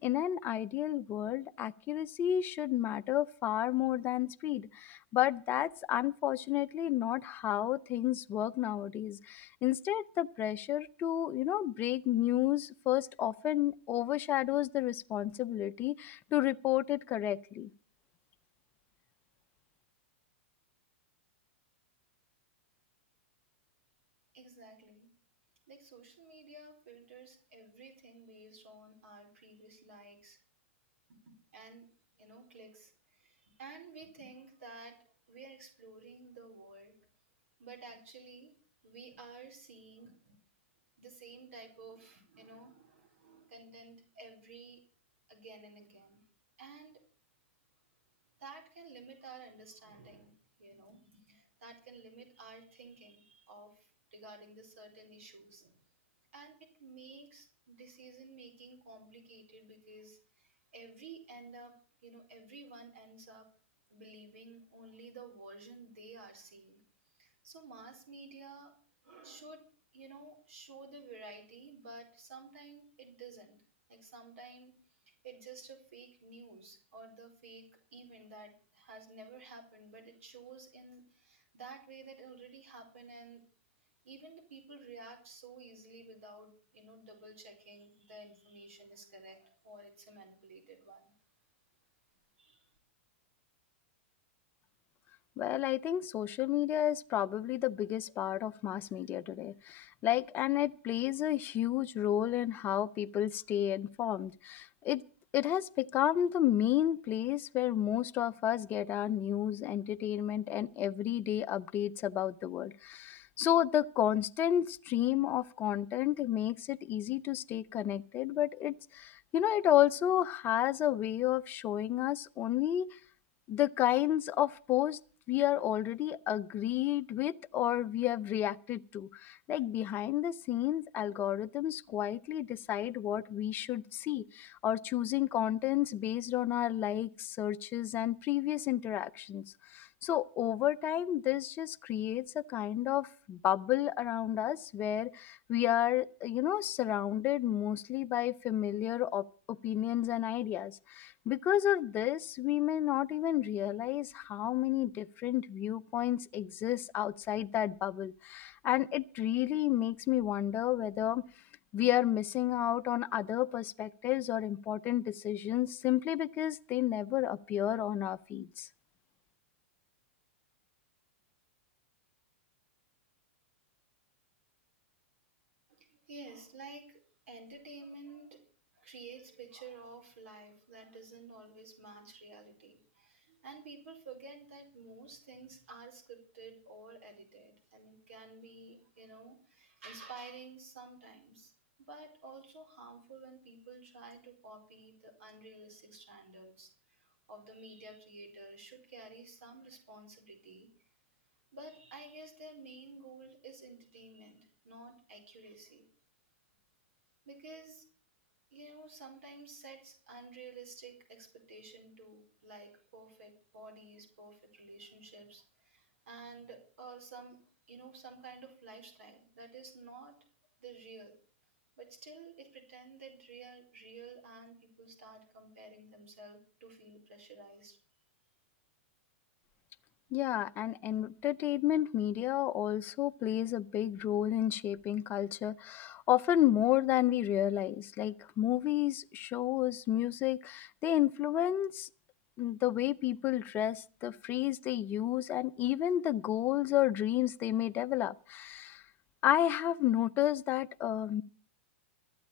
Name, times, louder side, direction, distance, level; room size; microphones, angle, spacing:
voice 1, 0.0-17.7 95.4-105.0 105.3-123.0 123.5-125.0 125.3-139.4 139.7-161.2 161.7-168.7 230.1-241.9 242.4-248.8 249.2-251.2, left 12 dB, 30° left, 0.6 m, -31 dB
voice 2, 24.3-25.1 25.7-30.4 31.1-36.9 37.6-38.5 38.8-40.4 41.0-44.8 45.3-46.2 46.6-47.0 48.4-55.8 56.3-61.7 62.0-63.5 63.9-66.8 67.2-68.8 69.0-69.6 69.9-73.6 73.9-74.7 75.1-83.4 84.0-91.1 92.4-92.7 175.7-178.4 178.7-191.5 191.8-200.7 201.5-205.9 207.3-207.8 208.5-217.4 217.7-220.2 220.6-221.2 221.8-227.8, right 3 dB, 80° right, 4.3 m, -52 dB
13.0 x 8.6 x 8.4 m
hypercardioid pair, 125°, 7 cm